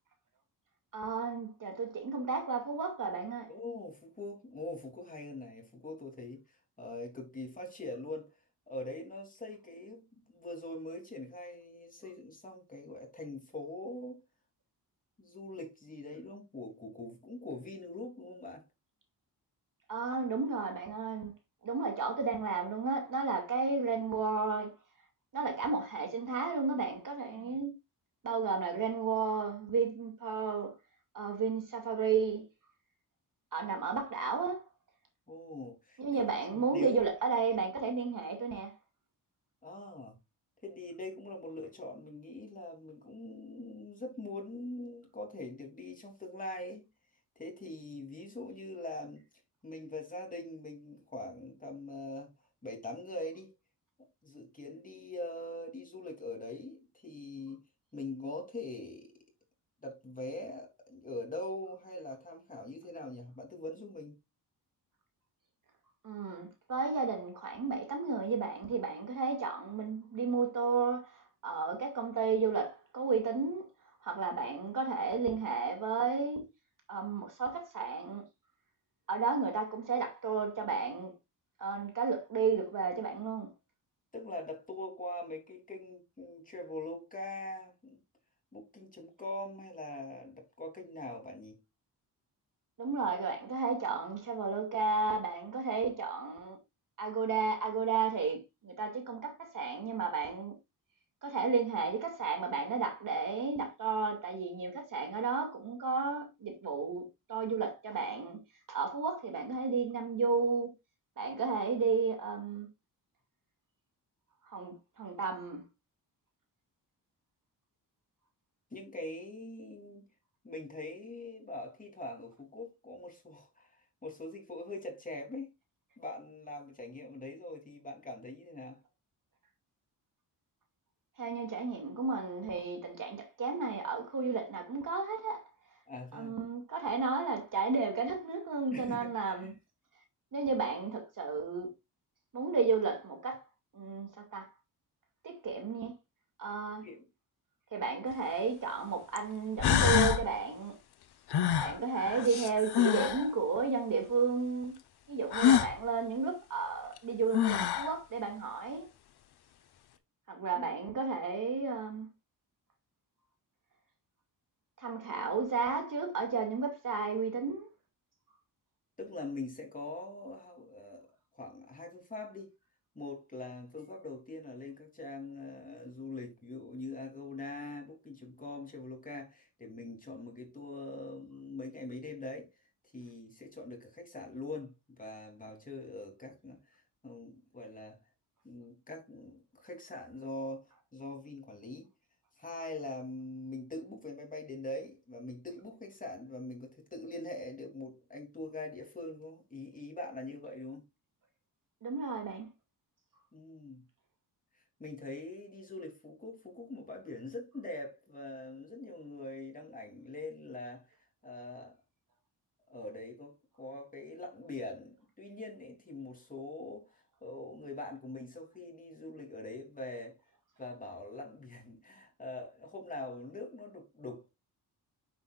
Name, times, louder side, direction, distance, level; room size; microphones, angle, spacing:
voice 1, 0.9-3.5 19.9-21.3 21.6-24.7 25.3-27.7 28.2-30.7 31.1-32.4 33.5-34.6 36.0-38.7 66.0-73.6 74.0-76.5 76.9-78.2 79.1-81.1 81.6-83.5 92.8-96.6 97.0-100.5 101.2-107.0 107.3-108.4 108.7-110.7 111.2-112.7 114.5-115.6 131.2-135.5 136.1-139.5 140.3-141.7 142.3-143.4 143.7-144.5 145.2-145.9 146.4-146.8 147.7-150.7 151.6-154.7 155.1-158.9 160.3-162.1 164.8-167.7 201.8-202.5, right 5 dB, 50° right, 2.5 m, -33 dB
voice 2, 3.5-6.4 6.8-8.3 8.7-14.2 15.2-18.6 27.3-27.6 35.3-36.2 36.5-37.0 39.6-40.1 40.6-46.8 47.4-49.2 49.6-52.3 52.6-53.5 54.2-57.6 57.9-59.1 59.8-64.1 84.1-88.0 88.5-91.6 118.7-120.1 120.4-125.5 126.0-128.8 135.9-136.3 138.7-139.6 146.8-147.0 169.0-171.1 171.3-172.5 173.0-182.5 182.9-188.0 188.4-191.9 192.4-200.8 203.3-203.8 204.8-210.8 211.2-211.8 212.7-220.2 220.6-224.3, left 2 dB, 20° left, 3.3 m, -43 dB
sound 1, 148.1-148.2 149.2-149.3 149.6-150.2 151.3-153.3 155.3-155.7 157.0-157.1 157.3-158.0, left 10 dB, 70° left, 1.0 m, -27 dB
9.3 x 7.7 x 2.5 m
wide cardioid pair, 125°, 41 cm